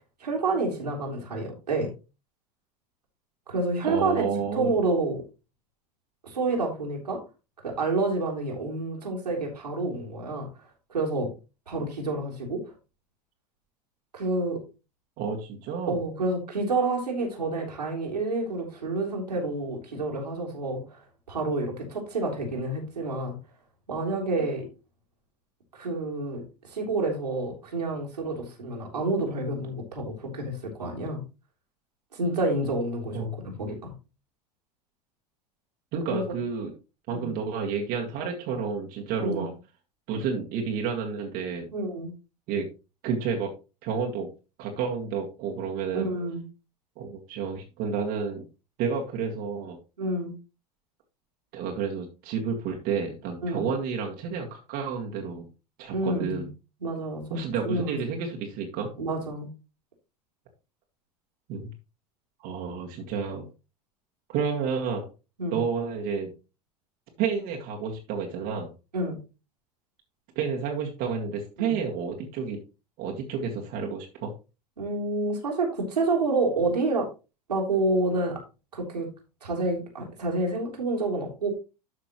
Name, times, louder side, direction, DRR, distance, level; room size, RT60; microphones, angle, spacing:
voice 1, 0.2-1.9 3.5-4.2 4.5-5.2 6.2-7.2 7.6-10.4 10.9-11.3 11.7-12.6 14.1-14.6 15.9-21.0 21.3-23.3 23.9-24.6 25.7-26.4 26.7-31.2 32.1-33.9 36.1-36.2 37.1-37.3 39.2-39.5 41.7-42.1 45.9-46.4 50.0-50.3 53.4-53.7 55.9-56.5 56.8-58.2 59.0-59.5 65.4-65.6 68.9-69.1 71.6-71.7 74.8-77.1 77.5-78.3 78.7-79.1 79.4-81.5, right 2 dB, 80° right, 0 dB, 3.3 m, -28 dB
voice 2, 3.8-4.8 15.2-16.0 33.1-33.3 35.9-36.7 37.1-39.5 40.1-41.7 42.5-42.7 43.0-43.5 43.8-44.3 44.6-46.1 47.0-48.4 48.8-49.8 51.5-55.5 55.8-56.5 57.3-58.9 61.5-61.7 62.4-63.5 64.3-65.1 65.5-66.3 67.2-68.7 70.4-72.6 73.0-74.3, right 6 dB, 50° right, 0 dB, 2.0 m, -30 dB
12.5 x 5.9 x 3.1 m, 0.30 s
figure-of-eight pair, 80°, 20 cm